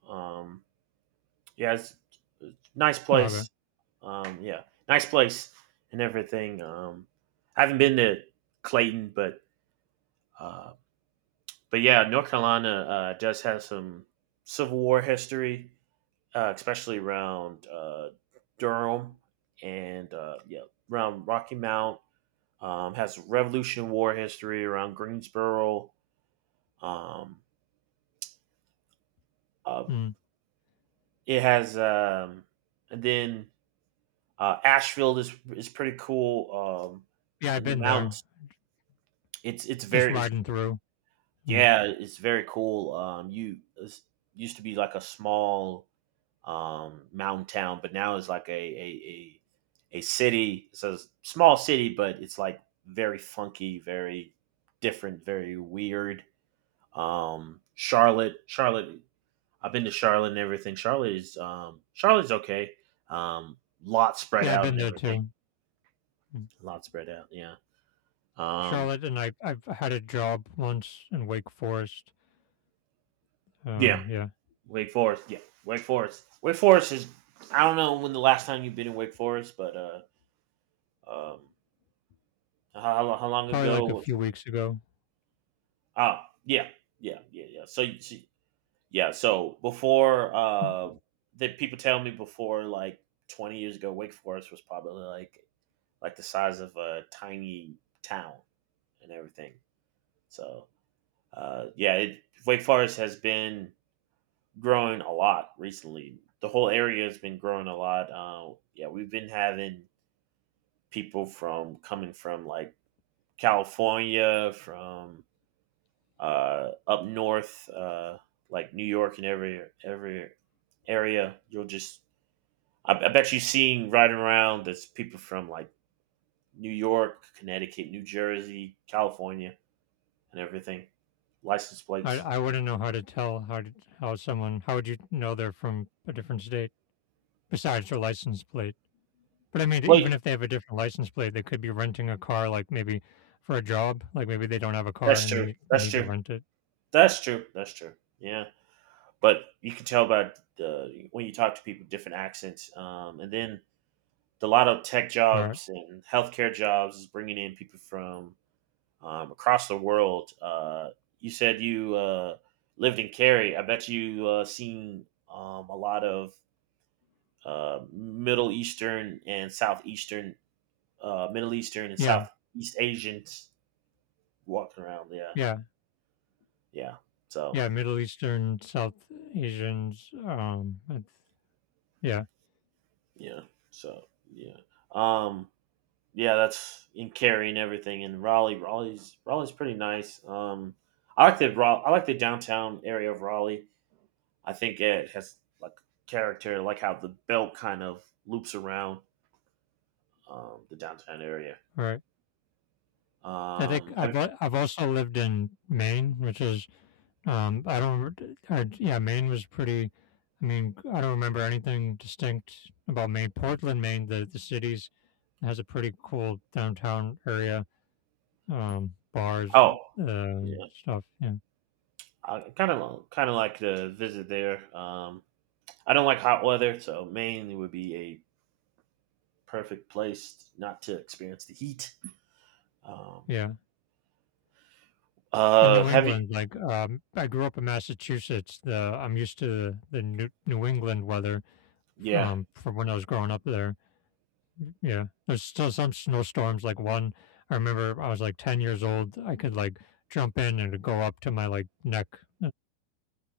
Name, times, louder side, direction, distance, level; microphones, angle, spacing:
voice 1, 0.1-0.6 1.6-1.9 2.4-3.4 4.0-5.5 5.9-7.0 7.6-8.3 8.6-9.4 10.4-10.7 11.7-14.0 14.5-15.7 16.3-18.1 18.6-19.1 19.6-22.0 22.6-25.9 26.8-27.3 28.2-28.3 29.7-29.9 31.3-32.4 32.9-33.4 34.4-37.0 37.6-38.1 39.4-40.3 41.5-44.0 44.4-45.8 46.4-49.3 49.9-52.6 52.9-54.3 54.8-56.2 56.9-59.0 59.6-62.7 63.1-63.5 63.8-65.2 66.6-67.6 68.4-68.9 73.8-74.1 74.7-77.1 77.4-80.1 81.1-81.4 82.7-84.0 86.0-86.7 87.0-88.2 88.9-90.9 91.4-93.0 93.4-95.3 96.0-97.8 98.0-98.4 99.1-99.5 100.4-100.6 101.4-102.2 102.5-103.7 104.6-109.8 110.9-112.7 113.4-115.2 116.2-118.2 118.5-120.3 120.9-122.0 122.9-125.7 126.6-129.5 130.3-130.9 131.4-132.1 139.9-140.1 145.1-146.1 146.9-147.9 148.2-148.5 149.2-153.6 154.4-157.7 157.9-158.3 159.0-160.9 161.2-162.4 162.8-165.0 165.3-166.3 167.5-170.3 171.0-172.3 172.6-173.4 174.5-175.4 176.7-177.0 177.3-177.6 183.2-183.5 183.7-184.0 184.3-184.5 184.9-185.5 186.2-190.7 191.2-193.6 194.5-195.3 195.6-195.7 196.1-198.0 198.3-199.0 200.3-201.6 203.2-204.1 219.5-219.8 220.4-220.7 222.2-225.2 225.9-228.2 229.5-230.3 230.6-231.9 232.9-233.2 235.3-236.2 242.0-242.3, right 18 dB, 80° right, 2.7 m, -28 dB
voice 2, 3.1-3.5 29.9-30.1 37.4-38.1 39.9-40.8 41.5-41.7 64.4-65.3 66.3-66.5 68.6-72.0 73.6-74.3 83.5-84.8 90.6-90.8 132.0-136.7 137.5-138.7 139.5-143.0 143.5-146.4 155.3-155.6 172.0-172.2 175.3-175.6 177.5-181.0 182.0-182.3 201.8-202.0 203.6-206.7 207.2-209.9 210.4-214.9 215.4-217.6 218.5-219.5 220.0-220.6 220.9-221.4 233.3-233.6 235.6-241.4 242.0-243.7 244.6-249.7 250.1-252.5, left 10 dB, 60° left, 3.2 m, -30 dB
omnidirectional pair, 4.5 m